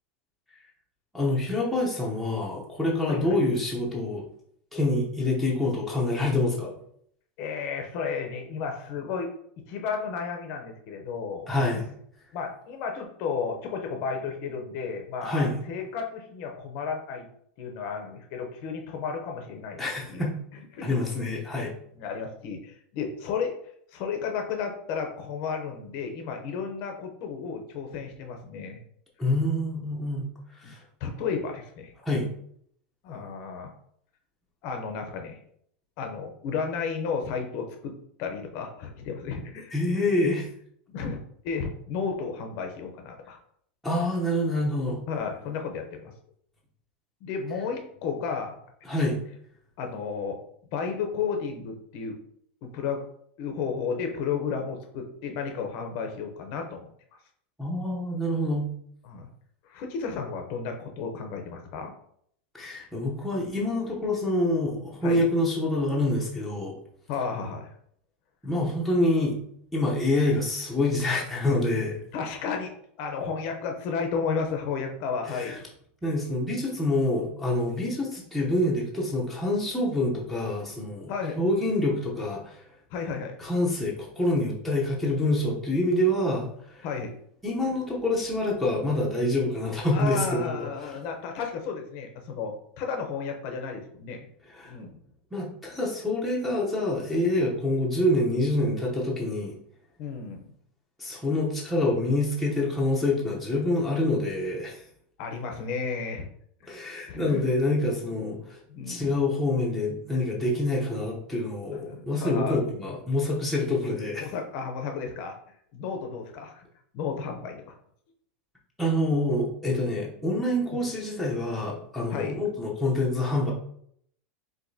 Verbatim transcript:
あの、平林さんは、これからはいはい。どういう仕事を手に入れていこうと考えられてますか？えー、それね、今すごい一番の悩みなんですけれど、はい。まあ今ちょっとちょこちょこバイトしてるんで、まあはい。生活費には困らないっていうのはあるんですけど、急に止まるかもしれないっていうありますね。はい。のがありますし、で、それ、それがなくなったら困るんで、今いろんなことを挑戦してますね。うーん。例えばですね、はい。あー、あの、なんですかね、あの、占いのサイトを作ったりとかしてますね。ええ。で、ノートを販売しようかなとか、ああー、なるほど、なるほど。はい、そんなことやってます。で、もう一個が、はい。あの、バイブコーディングっていうプラグ方法でプログラムを作って何かを販売しようかなと思っています。ああ、なるほど。はい、藤田さんはどんなことを考えてますか？僕は今のところそのはい。翻訳の仕事があるんですけど、はい。まあ本当に今 エーアイ がすごい時代なので、確かに、あの、翻訳が辛いと思います、翻訳家は。はい。なんでその美術も、あの美術っていう分野でいくと、その鑑賞文とか、そのはい。表現力とか、はいはいはい。感性、心に訴えかける文章という意味では、はい。今のところしばらくはまだ大丈夫かなと思うんですけど、ああ、な、た、確かそうですね。その、ただの翻訳家じゃないですもんね。うん。まあ、ただそれが、じゃあ エーアイ が今後じゅうねん、にじゅうねん経った時に、うん。その力を身につけている可能性というのは十分あるので、ありますね。なので何かそのうん。違う方面で何かできないかなっていうのを、まさに僕もあ今模索しているところで、模索、あ、模索ですか。ノートどうですか？ノート販売とか。あの、えっとね、オンライン講師自体は、あの、ノはい。ートのコンテンツ販売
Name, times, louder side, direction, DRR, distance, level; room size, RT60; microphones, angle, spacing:
voice 1, 1.1-4.2 4.7-6.7 11.5-11.9 15.2-15.5 19.8-20.3 20.8-21.7 29.2-30.3 30.5-30.8 32.0-32.3 39.7-40.5 43.8-45.0 48.8-49.2 57.6-58.7 62.5-66.7 68.4-69.4 69.7-72.0 75.3-75.6 76.0-82.6 83.4-86.9 87.4-90.9 94.5-94.7 95.3-99.5 101.0-104.8 106.7-108.6 108.9-114.3 118.8-123.5, left 1 dB, ahead, -5 dB, 0.7 m, -26 dB
voice 2, 7.4-9.3 9.7-11.5 12.3-17.3 17.6-20.2 20.7-21.0 22.0-23.5 23.9-28.8 30.6-30.7 31.0-31.9 33.0-33.7 34.6-35.4 36.0-40.1 40.9-41.2 41.4-43.4 45.1-46.1 47.2-48.5 49.8-50.4 50.7-52.2 52.7-53.0 53.4-56.9 59.0-59.3 59.6-61.9 65.0-65.2 67.1-67.7 72.1-72.7 73.0-75.6 77.8-78.0 81.1-81.4 82.9-83.4 86.8-87.1 89.9-94.2 94.7-94.9 100.0-100.5 105.2-106.3 106.6-107.4 108.7-109.1 111.9-112.6 114.2-115.3 115.7-116.6 116.9-117.7 120.7-120.8 122.1-122.3, left 5 dB, 40° left, 4 dB, 0.7 m, -33 dB
4.8 x 3.9 x 2.7 m, 0.67 s
supercardioid pair, 170°, 6 cm